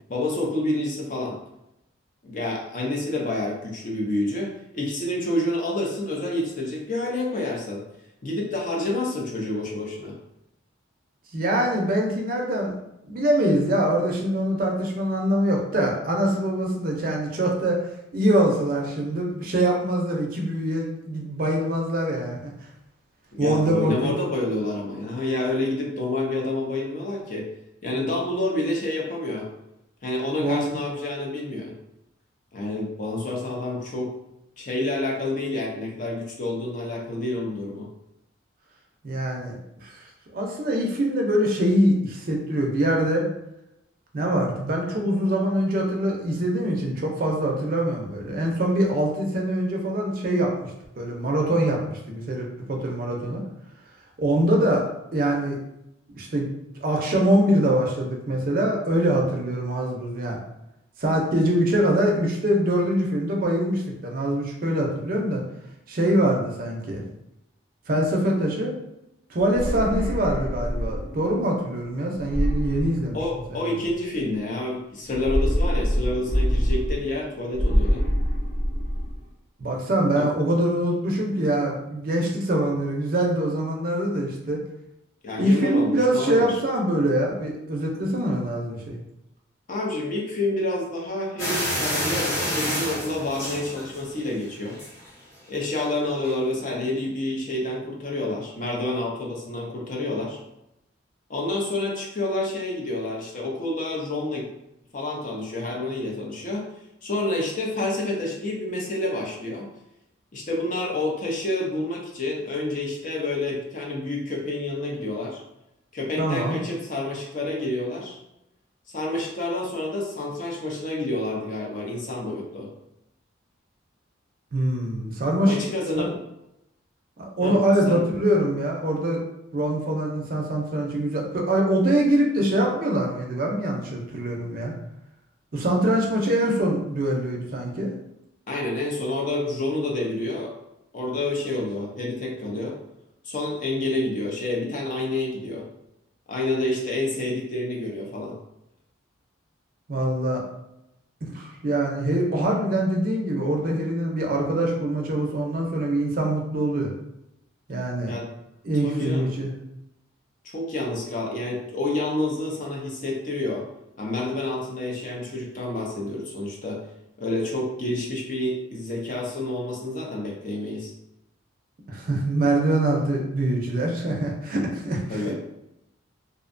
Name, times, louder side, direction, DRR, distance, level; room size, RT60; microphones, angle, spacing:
voice 1, 0.1-1.4 2.2-7.8 8.2-10.2 23.3-27.5 27.8-29.5 30.0-31.7 32.5-34.1 34.6-37.9 73.1-78.0 80.2-80.3 85.2-86.5 89.7-94.8 95.5-100.4 101.3-104.5 104.9-106.6 107.0-109.7 110.3-115.4 115.9-118.2 118.9-122.7 125.4-126.2 127.4-127.6 127.8-128.0 138.5-140.5 140.9-142.8 143.3-145.7 146.3-148.3 158.1-158.3 158.8-159.3 160.4-163.6 164.0-166.8 167.2-170.9 175.1-175.3, left 2 dB, 40° left, -1 dB, 0.5 m, -28 dB
voice 2, 11.3-12.7 13.0-17.8 18.1-22.5 23.4-24.1 30.4-30.7 39.0-39.5 39.8-39.9 40.3-43.2 44.1-50.5 51.0-53.4 54.2-55.6 56.2-56.5 56.8-60.4 61.0-65.4 65.9-67.0 67.9-68.8 69.3-73.2 73.5-73.6 79.6-84.6 85.4-88.9 116.2-116.6 124.5-125.6 125.9-126.1 127.2-129.2 129.5-134.7 135.5-137.9 149.9-150.4 151.2-156.9 157.7-158.1 158.6-159.5 171.9-175.3, right 1 dB, 45° right, 0 dB, 0.4 m, -24 dB
sound 1, 69.4-71.3 72.2-73.7 75.1-77.2 77.5-79.2, equal, 65° left, 0.9 m, -25 dB
sound 2, 91.4-94.2 94.6-95.1 95.7-95.9 96.2-96.3, equal, 80° left, 1.3 m, -28 dB
2.6 x 2.1 x 2.5 m, 0.84 s
head